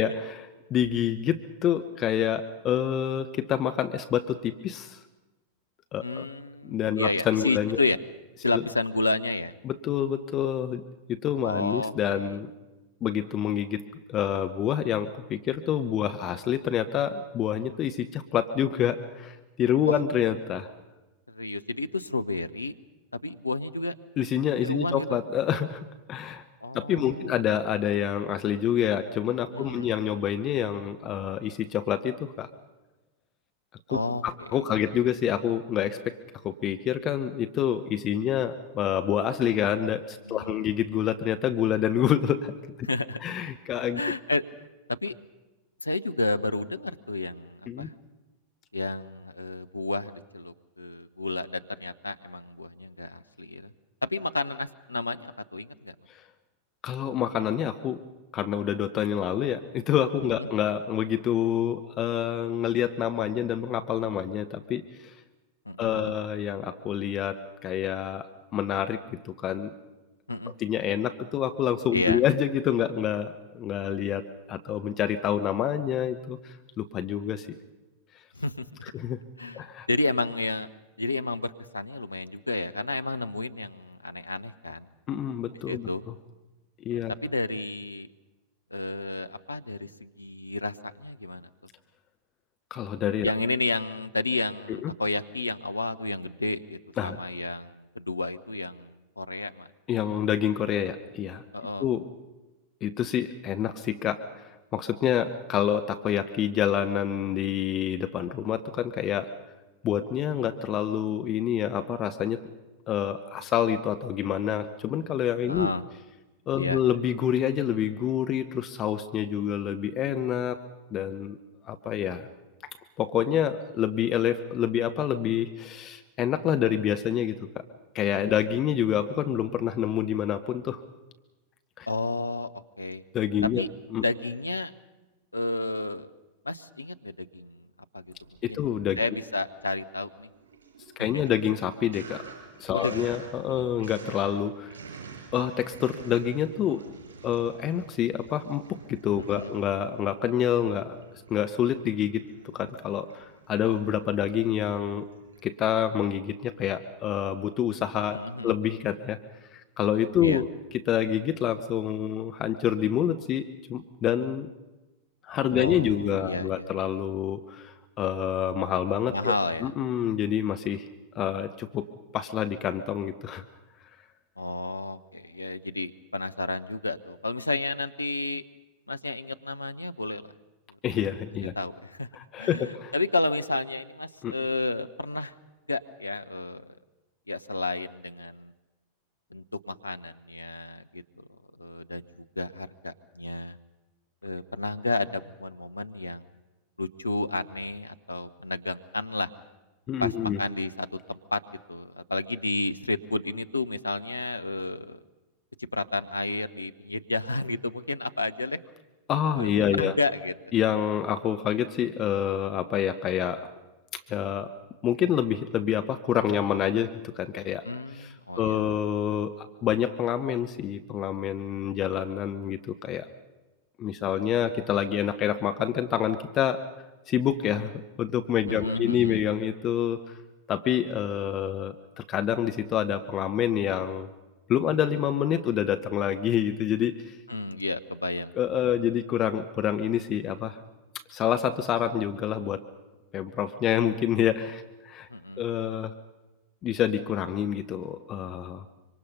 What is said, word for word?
Ya, digigit tuh kayak, eee, kita makan es batu tipis, heeh, Mmm, dan iya iya, lapisan si gulanya itu ya, si be lapisan gulanya ya? betul betul, itu manis Oh. dan begitu menggigit, eee, buah yang kupikir tuh buah asli, ternyata buahnya tuh isi coklat juga, tiruan ternyata. Serius? Jadi itu stroberi, tapi buahnya juga Isinya isinya coklat gitu? coklat, heeh. Tapi mungkin Oh. ada ada yang asli juga ya, cuman aku men yang nyobainnya yang, eee, isi coklat itu, Kak. Aku Oh, aku gitu. kaget juga sih, aku nggak expect, aku pikir kan itu isinya, eee, buah asli kan, da setelah menggigit gula ternyata gula dan gula, kaget. Eh, tapi saya juga baru dengar tuh yang apa, Mhm. yang, eee, buah dicelup ke gula dan ternyata emang buahnya nggak asli itu. Tapi makanan as namanya apa tuh, inget nggak? Kalau makanannya aku karena udah dua tahun yang lalu ya, itu aku nggak Mhm. nggak begitu, eee, ngelihat namanya dan menghafal namanya, tapi, Mhm. eee, yang aku lihat kayak menarik gitu kan, Mhm. sepertinya enak itu aku langsung beli Iya. aja gitu, nggak nggak nggak lihat atau mencari tahu namanya itu, lupa juga sih. Jadi emang ya jadi emang berkesannya lumayan juga ya, karena emang nemuin yang aneh-aneh kan, Mhm, di betul situ. betul. Iya. Tapi dari, eee, apa, dari segi rasanya gimana tuh? Kalau dari Yang ini nih, yang tadi yang mhm? takoyaki yang awal tuh yang gede gitu, Nah. sama yang kedua itu yang Korea, Mas. Yang daging Korea ya? Iya, itu Heeh. itu sih enak sih, Kak. Maksudnya kalau takoyaki jalanan di depan rumah tuh kan kayak buatnya nggak terlalu ini ya, apa, rasanya, eee, asal gitu atau gimana. Cuman kalau yang ini, Heeh. eee, Iya. lebih gurih aja, lebih gurih, terus sausnya juga lebih enak dan apa ya, pokoknya lebih elef lebih apa, lebih enaklah dari biasanya gitu, Kak. Kayak dagingnya juga aku kan belum pernah nemu di mana pun tuh. Oh, oke. Dagingnya Tapi mhm, dagingnya, eee, Mas inget nggak daging apa gitu itu mungkin saya daging bisa cari tahu nih. kayaknya daging sapi deh, Kak. Oh, daging Soalnya sapi. heeh, nggak terlalu eee, tekstur dagingnya tuh, eee, enak sih, apa, empuk gitu, nggak nggak nggak kenyal, nggak nggak sulit digigit gitu kan. Kalau ada beberapa daging yang kita menggigitnya kayak, eee, butuh usaha Mhm mhm. lebih kan ya. Kalau itu Iya. kita gigit langsung hancur di mulut sih, cum dan harganya Oh, juga iya nggak iya. terlalu, eee, mahal banget ya, Mahal ya? mhm, jadi masih, eee, cukup paslah di kantong gitu. Oke, ya jadi penasaran juga tuh. Kalau misalnya nanti Masnya inget namanya bolehlah, Iya boleh iya. dikasih tahu. Tapi kalau misalnya ini Mas, Mhm. eee, pernah nggak ya, eee, ya selain dengan bentuk makanannya gitu loh, eee, dan juga harganya, eee, pernah nggak ada momen-momen yang lucu, aneh, atau menegangkanlah pas Mhm makan di satu tempat gitu? Apalagi di street food ini tuh misalnya, eee, kecipratan air di pinggir jalan gitu, mungkin apa aja deh, Oh, eee, iya pernah iya. nggak gitu? Yang aku kaget sih, eee, apa ya, kayak, eee, mungkin lebih lebih apa, kurang nyaman aja gitu kan, kayak, Mmm, oh iya. eee, a banyak pengamen sih, pengamen jalanan gitu. Kayak misalnya kita lagi enak-enak makan kan tangan kita sibuk ya untuk megang Mhm ini, mhm. megang itu, tapi, eee, terkadang di situ ada pengamen yang belum ada lima menit udah datang lagi gitu. Jadi Mmm, iya kebayang tuh. heeh, jadi kurang kurang ini sih, apa, salah satu saran jugalah buat Pemprovnya mungkin ya, Mhm. eee, bisa dikurangin gitu, eee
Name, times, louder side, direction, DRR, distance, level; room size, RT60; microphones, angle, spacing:
voice 1, 0.0-5.0 5.9-6.3 6.6-7.8 8.5-8.6 9.6-10.8 11.1-12.5 13.0-13.8 14.1-20.7 24.2-26.4 26.7-32.5 33.9-36.1 36.4-42.5 43.2-44.0 47.7-47.9 56.1-56.2 56.8-58.0 58.3-65.1 65.8-68.3 68.5-69.0 69.2-69.7 70.5-74.2 74.5-77.5 78.8-79.2 79.5-79.9 85.1-85.9 86.8-87.1 92.7-93.3 94.7-94.9 97.0-97.2 99.9-101.4 101.8-102.1 102.8-109.3 109.8-112.4 112.9-115.7 116.5-120.6 120.9-121.4 121.7-122.3 123.0-127.6 127.9-130.8 131.8-131.9 133.1-133.6 133.9-134.0 138.4-139.0 141.0-142.2 142.6-144.8 145.3-146.8 147.2-151.0 151.3-155.1 155.4-159.2 159.5-160.5 160.9-164.5 165.2-170.9 171.1-171.9 172.1-173.4 180.8-181.5 182.1-182.9 184.2-184.3 199.9-200.4 209.1-209.9 210.5-213.5 213.9-214.5 214.8-217.6 217.9-223.1 223.8-226.6 227.1-227.7 228.0-230.2 230.5-234.1 234.5-237.2 238.3-240.6 241.1-242.6 243.1-245.1 245.4-245.9 246.6-248.7, left 10 dB, 30° left, 9 dB, 1.0 m, -27 dB
voice 2, 6.0-8.0 8.4-9.5 11.4-12.4 19.9-20.0 21.3-22.7 23.1-23.9 24.6-25.2 26.6-27.4 29.5-30.0 33.9-34.2 40.3-40.6 42.8-43.2 44.0-44.4 45.0-45.1 45.8-47.9 48.7-53.7 54.0-55.9 60.2-60.5 65.7-66.0 70.3-70.5 71.9-72.2 78.4-78.6 79.4-79.6 79.9-80.7 81.0-84.9 85.7-86.0 86.9-88.1 88.7-91.5 93.2-99.7 101.5-101.9 115.5-115.8 116.6-116.8 131.9-133.0 133.4-133.7 134.0-134.7 135.3-136.1 136.4-137.7 137.9-138.0 138.5-138.7 139.0-140.3 142.7-143.7 149.4-149.5 158.1-158.5 160.2-160.4 165.6-166.7 169.1-169.7 174.4-178.4 178.9-180.3 181.6-182.1 182.4-185.3 185.7-186.7 187.3-188.5 189.3-191.2 191.6-192.0 192.4-193.6 194.2-196.3 196.8-199.3 200.0-201.4 201.7-205.0 205.7-208.6 209.4-210.3 217.6-218.6 228.5-229.2 237.3-238.3 245.1-245.4, left 3 dB, 80° left, 11 dB, 0.7 m, -31 dB
Sink (filling or washing), 138.1-139.0 139.3-155.4, right 5 dB, 70° right, 7.6 m, -48 dB
25.5 x 24.5 x 5.5 m, 1.1 s
figure-of-eight pair, 90°, 0 cm